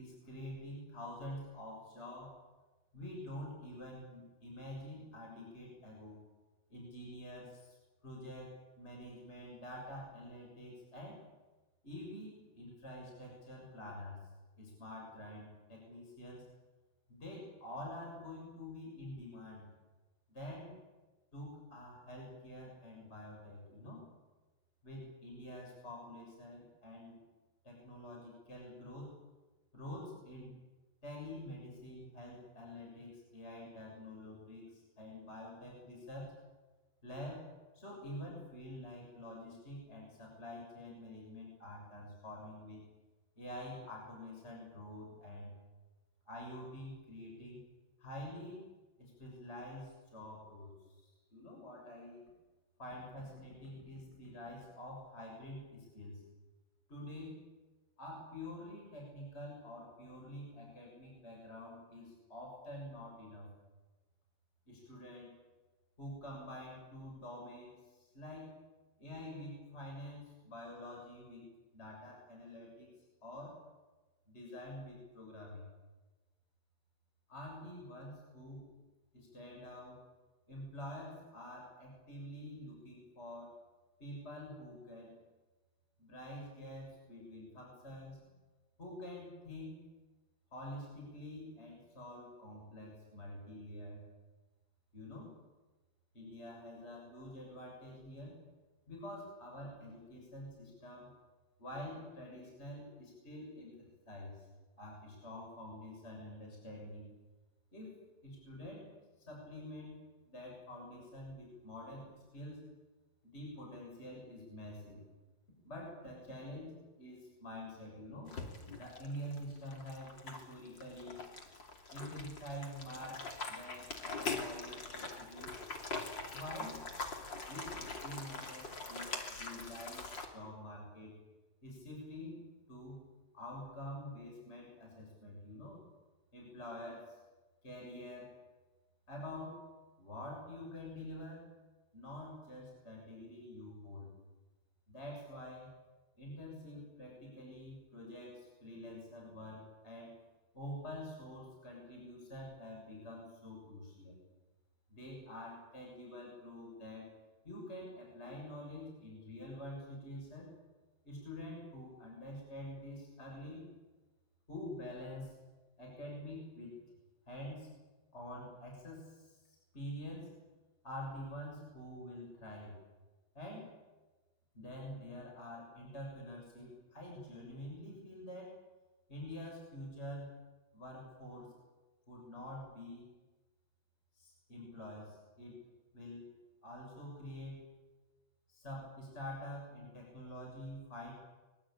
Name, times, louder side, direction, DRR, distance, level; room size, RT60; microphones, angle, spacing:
voice 1, 0.0-2.4 2.9-6.2 6.7-7.8 8.0-11.2 11.8-14.3 14.5-16.5 17.1-19.7 20.3-20.7 21.3-24.0 24.8-27.2 27.6-29.1 29.7-30.5 31.0-36.3 37.0-37.5 37.7-42.8 43.4-45.5 46.3-47.6 48.0-48.7 49.0-52.2 52.8-56.2 56.9-57.4 58.0-63.5 64.7-65.4 66.0-68.6 69.0-71.5 71.7-72.9 73.2-73.6 74.3-75.7 77.3-78.7 79.1-80.0 80.5-83.5 84.0-85.1 86.0-88.4 88.8-89.8 90.5-94.0 94.9-95.3 96.1-98.4 98.9-101.1 101.6-104.5 104.8-107.0 107.7-108.9 109.2-112.6 113.2-115.0 115.6-118.3 118.8-121.2 121.9-125.6 126.3-126.8 127.3-131.2 131.6-133.0 133.3-135.8 136.3-137.2 137.6-138.4 139.1-139.6 140.0-141.4 141.9-144.1 144.9-145.7 146.2-150.2 150.5-154.2 154.9-157.1 157.4-160.5 161.0-163.7 164.5-165.4 165.8-166.7 167.3-167.7 168.1-169.4 169.7-170.3 170.8-172.8 173.3-173.7 174.5-178.6 179.1-180.4 180.7-181.5 182.1-183.1 184.2-185.6 185.9-186.2 186.6-187.6 188.5-191.1, left 1 dB, 15° left, -1 dB, 7.1 m, -47 dB
sound 1, 118.3-130.3, left 3 dB, 30° left, 3.1 m, -43 dB
24.5 x 22.5 x 8.8 m, 1.2 s
omnidirectional pair, 4.4 m